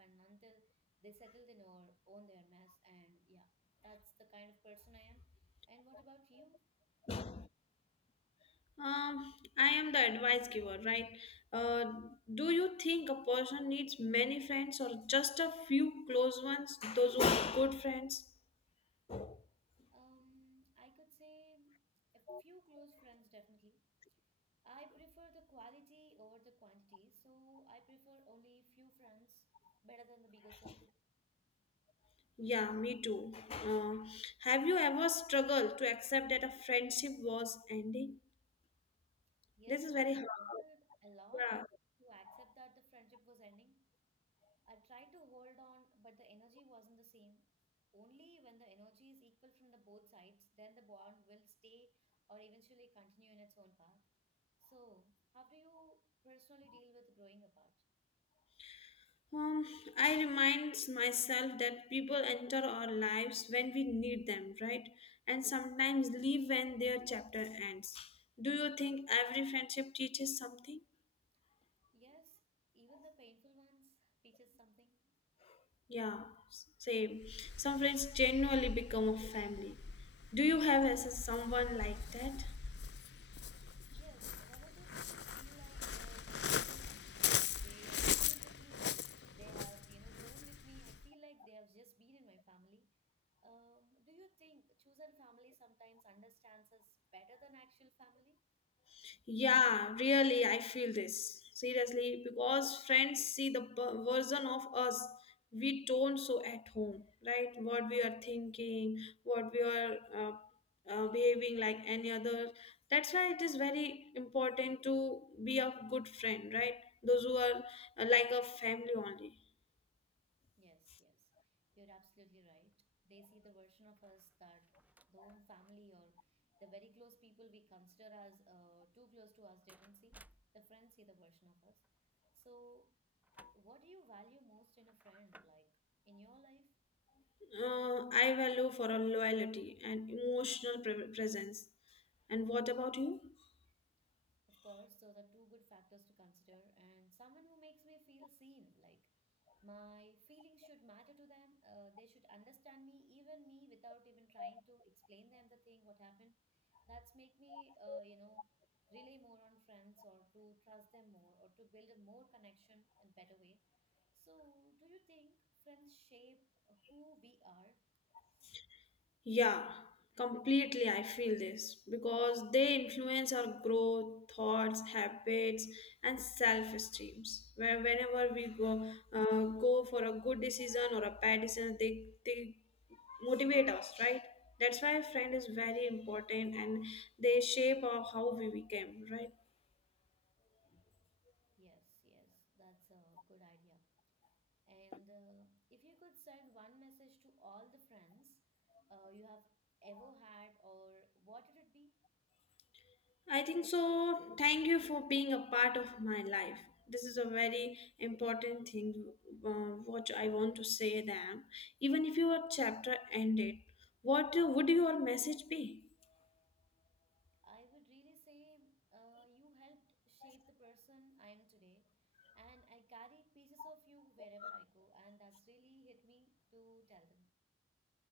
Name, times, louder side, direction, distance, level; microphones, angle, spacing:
voice 1, 0.0-3.5 3.8-5.3 5.7-6.7 19.9-21.9 22.1-23.9 24.6-29.5 29.8-30.9 39.6-41.6 42.0-43.9 44.7-47.5 47.9-54.1 54.6-57.8 71.9-72.4 72.7-75.1 83.9-92.9 93.4-98.4 99.1-99.2 120.6-121.3 121.8-124.7 125.1-130.3 130.5-131.8 132.4-133.0 133.5-135.8 136.1-136.7 144.5-149.1 149.6-156.4 156.9-158.5 158.9-163.6 164.1-167.8 168.3-168.5 191.6-193.9 194.7-198.4 198.9-202.0 217.4-222.0 222.3-227.3, right 2 dB, 35° right, 3.9 m, -61 dB
voice 2, 7.1-7.5 8.8-18.2 19.1-19.4 22.3-22.4 32.4-38.2 39.7-40.6 41.3-41.7 58.6-58.9 59.3-68.1 68.4-70.8 75.5-75.6 75.9-79.8 80.3-82.5 98.9-105.2 105.5-110.5 110.9-119.3 133.4-133.5 137.5-141.6 142.3-143.3 154.4-154.5 157.9-158.0 168.5-168.6 169.3-169.9 170.2-182.5 183.0-189.3 203.3-213.6 214.0-215.9 223.6-223.7 224.4-224.5, left 4 dB, 35° left, 0.5 m, -36 dB
Waves surf, 77.2-91.1, left 8 dB, 70° left, 0.8 m, -41 dB
sound 1, 121.9-137.3, right 1 dB, 10° right, 6.7 m, -71 dB
head